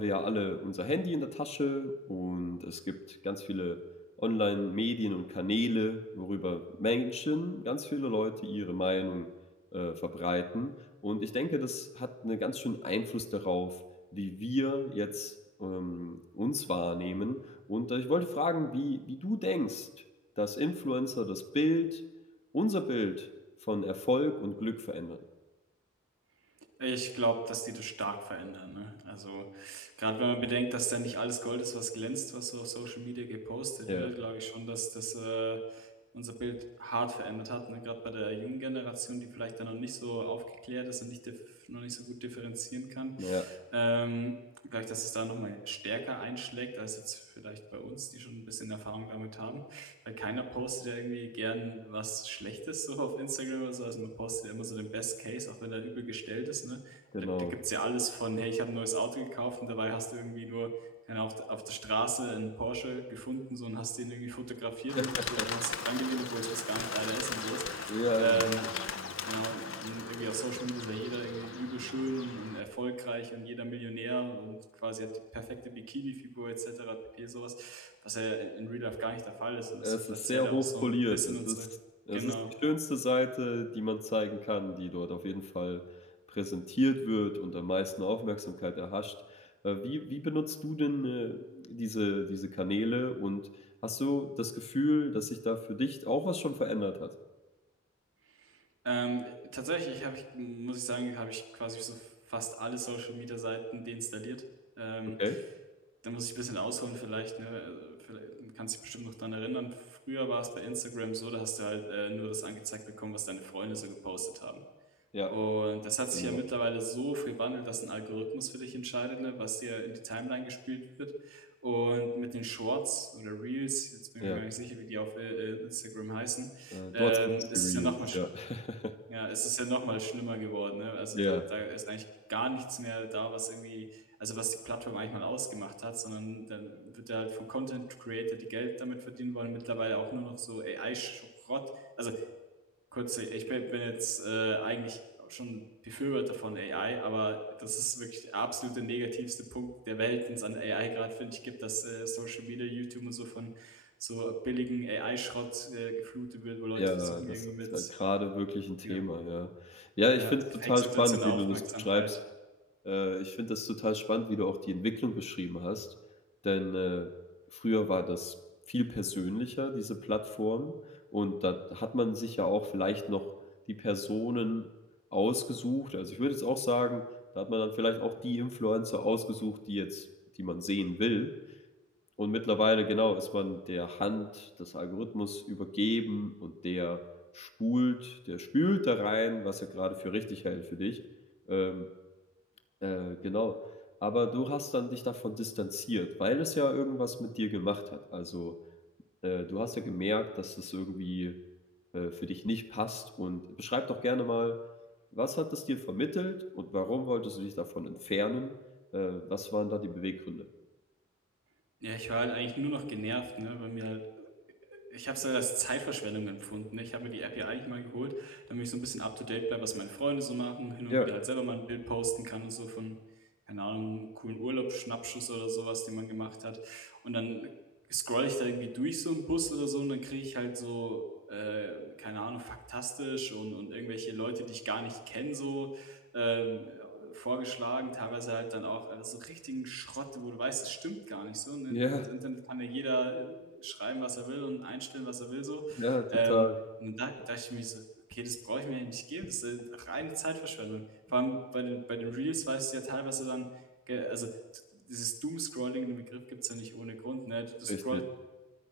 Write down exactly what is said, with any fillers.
ja alle unser Handy in der Tasche und es gibt ganz viele Online-Medien und Kanäle, worüber Menschen, ganz viele Leute ihre Meinung äh, verbreiten. Und ich denke, das hat einen ganz schönen Einfluss darauf, wie wir jetzt ähm, uns wahrnehmen. Und äh, ich wollte fragen, wie, wie du denkst, dass Influencer das Bild, unser Bild von Erfolg und Glück verändern. Ich glaube, dass die das stark verändern. Ne? Also gerade wenn man bedenkt, dass da nicht alles Gold ist, was glänzt, was so auf Social Media gepostet Ja, wird, glaube ich schon, dass das äh, unser Bild hart verändert hat. Ne? Gerade bei der jungen Generation, die vielleicht dann noch nicht so aufgeklärt ist und nicht dif- noch nicht so gut differenzieren kann. ja, Ähm, glaube ich, dass es da nochmal stärker einschlägt, als jetzt vielleicht bei uns, die schon ein bisschen Erfahrung damit haben. Weil keiner postet ja irgendwie gern was Schlechtes so auf Instagram oder so. Also man postet ja immer so den Best Case, auch wenn er übel gestellt ist. Ne? Da, da gibt es genau. ja alles von, hey, ich habe ein neues Auto gekauft und dabei hast du irgendwie nur keine Ahnung, auf, der- auf der Straße einen Porsche gefunden so, und hast den irgendwie fotografiert und hast dir Instagram gegeben, obwohl das gar nicht deiner ist und so. Ja, ja, Ähm, ja, und irgendwie auf Social Media ist ja jeder irgendwie übel schön und erfolgreich und jeder Millionär und quasi hat die perfekte Bikini-Figur et cetera pp. Sowas, was ja in Real Life gar nicht der Fall ist. Und das es ist erzählt sehr auch so ein hochpoliert. Es bisschen unsere, ist, es ist die genau, schönste Seite, die man zeigen kann, die dort auf jeden Fall präsentiert wird und am meisten Aufmerksamkeit erhascht. Äh, Wie, wie benutzt du denn äh, diese, diese Kanäle und hast du das Gefühl, dass sich da für dich auch was schon verändert hat? Ähm, tatsächlich habe ich, muss ich sagen, habe ich quasi so fast alle Social Media Seiten deinstalliert. Ähm, Okay? Da muss ich ein bisschen ausholen vielleicht, ne? Also vielleicht du kannst dich bestimmt noch daran erinnern. Früher war es bei Instagram so, da hast du halt äh, nur das angezeigt bekommen, was deine Freunde so gepostet haben. Ja, Und das hat sich ja genau. mittlerweile so gewandelt, dass ein Algorithmus für dich entscheidet, ne, was dir in die Timeline gespielt wird. Und mit den Shorts oder Reels, jetzt bin ich mir gar Ja, nicht sicher, wie die auf äh, Instagram heißen, äh, dort ähm, sind die ist es ja nochmal Reels. Ja, ja, es ist ja nochmal schlimmer geworden. Ne? Also da, ja, da ist eigentlich gar nichts mehr da, was irgendwie, also was die Plattform eigentlich mal ausgemacht hat, sondern dann wird ja halt von Content Creator, die Geld damit verdienen wollen, mittlerweile auch nur noch so A I-Schrott. Also kurz, ich bin bin jetzt äh, eigentlich schon Befürworter von A I, aber das ist wirklich der absolute negativste Punkt der Welt, den es an A I gerade, finde ich, gibt, dass äh, Social Media, YouTube und so von so billigen A I-Schrott äh, geflutet wird, wo Leute ja, versuchen das irgendwie ist mit, halt gerade wirklich ein ja, Thema, ja. Ja, ich ja, finde es total spannend, exponentielle wie du das beschreibst. Aufmerksamkeit. Äh, ich finde das total spannend, wie du auch die Entwicklung beschrieben hast. Denn äh, früher war das viel persönlicher, diese Plattform. Und da hat man sich ja auch vielleicht noch die Personen ausgesucht. Also ich würde jetzt auch sagen, da hat man dann vielleicht auch die Influencer ausgesucht, die jetzt, die man sehen will. Und mittlerweile, genau, ist man der Hand des Algorithmus übergeben und der spult, der spült da rein, was er gerade für richtig hält für dich. Ähm, äh, genau. Aber du hast dann dich davon distanziert, weil es ja irgendwas mit dir gemacht hat. Also äh, du hast ja gemerkt, dass es irgendwie äh, für dich nicht passt. Und beschreib doch gerne mal, was hat es dir vermittelt und warum wolltest du dich davon entfernen? Äh, was waren da die Beweggründe? Ja, ich war halt eigentlich nur noch genervt, ne, weil mir halt, ich habe es halt als Zeitverschwendung empfunden. Ne? Ich habe mir die App ja eigentlich mal geholt, damit ich so ein bisschen up to date bleibe, was meine Freunde so machen, hin und wieder Ja, halt selber mal ein Bild posten kann und so von, keine Ahnung, einem coolen Urlaub, Schnappschuss oder sowas, den man gemacht hat. Und dann scroll ich da irgendwie durch so einen Bus oder so und dann kriege ich halt so, äh, keine Ahnung, faktastisch und, und irgendwelche Leute, die ich gar nicht kenne, so ähm, vorgeschlagen, teilweise halt dann auch also so richtigen Schrott, wo du weißt, es stimmt gar nicht so. Ne? ja, Das Internet kann ja jeder äh, schreiben, was er will und einstellen, was er will so. ja, Ähm, total. und da dachte ich mir so, okay, das brauche ich mir ja nicht geben, das ist eine reine Zeitverschwendung. Vor allem bei den, bei den Reels weißt du ja teilweise dann, ge- also dieses Doom-Scrolling, den Begriff gibt es ja nicht ohne Grund, ne? Du Richtig. scrollst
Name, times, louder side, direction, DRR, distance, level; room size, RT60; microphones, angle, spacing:
voice 1, 0.0-3.8 4.2-9.3 9.7-10.7 11.0-13.7 14.1-15.3 15.6-19.9 20.4-22.0 22.5-23.3 23.7-25.2 33.9-34.1 43.2-43.4 57.1-57.5 65.0-65.1 65.4-65.5 67.9-68.4 79.8-81.6 82.1-82.3 82.6-85.8 86.3-93.5 93.8-97.1 105.2-105.4 115.1-115.3 116.1-116.4 124.2-124.4 126.7-127.1 127.5-128.9 131.1-131.4 156.8-157.4 157.7-160.4 160.7-161.6 161.8-162.0 162.8-165.9 166.4-167.1 167.5-168.3 168.7-170.7 171.1-173.2 173.7-174.7 175.1-177.0 177.3-180.1 180.4-181.3 182.2-187.0 187.3-191.0 191.5-191.9 192.8-193.6 194.0-198.6 199.2-201.3 201.9-204.6 205.1-208.5 208.9-210.5 220.9-221.1 241.7-242.1 245.8-246.0 246.3-246.5 257.7-258.0, left 1 dB, 30° left, 8 dB, 2.2 m, -32 dB
voice 2, 26.8-41.4 41.7-44.4 44.6-60.7 61.1-68.7 69.3-79.9 80.2-81.7 82.1-82.5 98.8-104.4 104.8-105.2 106.0-114.6 115.3-128.2 129.1-132.0 132.3-141.7 142.0-142.3 142.9-157.9 158.8-159.0 160.2-160.3 160.6-162.1 211.8-214.3 214.7-223.0 223.5-227.5 227.9-246.5 246.8-247.8 248.1-250.8 251.1-253.5 253.9-254.3 254.9-258.0, right 3 dB, 75° right, 5 dB, 3.9 m, -36 dB
Bird, 64.9-72.6, left 6 dB, 75° left, 1.9 m, -38 dB
29.0 x 25.0 x 6.4 m, 1.1 s
head